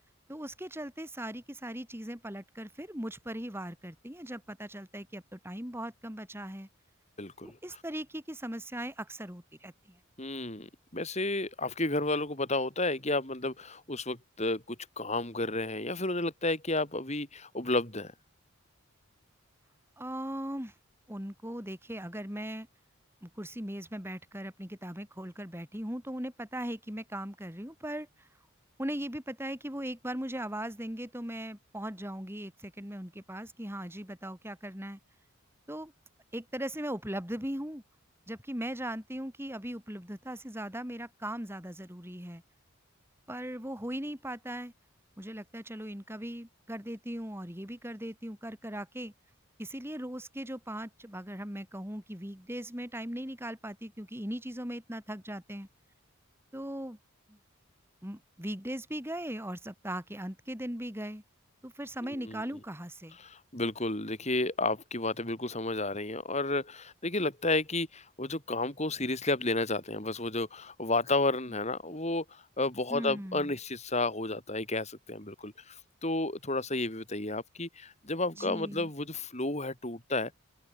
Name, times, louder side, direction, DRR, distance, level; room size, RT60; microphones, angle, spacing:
voice 1, 0.3-6.7 7.4-10.0 20.0-20.7 21.1-22.7 23.2-28.3 28.8-35.0 35.7-35.9 36.3-37.8 38.3-42.4 43.3-44.7 45.2-49.1 49.6-55.7 56.5-57.0 57.3-57.4 58.0-61.2 61.6-63.2 72.9-73.5 78.4-78.9, right 1 dB, 10° right, 4.4 m, -39 dB
voice 2, 7.2-7.6 10.2-14.6 15.0-18.1 62.0-62.4 63.2-80.3, left 2 dB, 30° left, 5.3 m, -32 dB
open air
head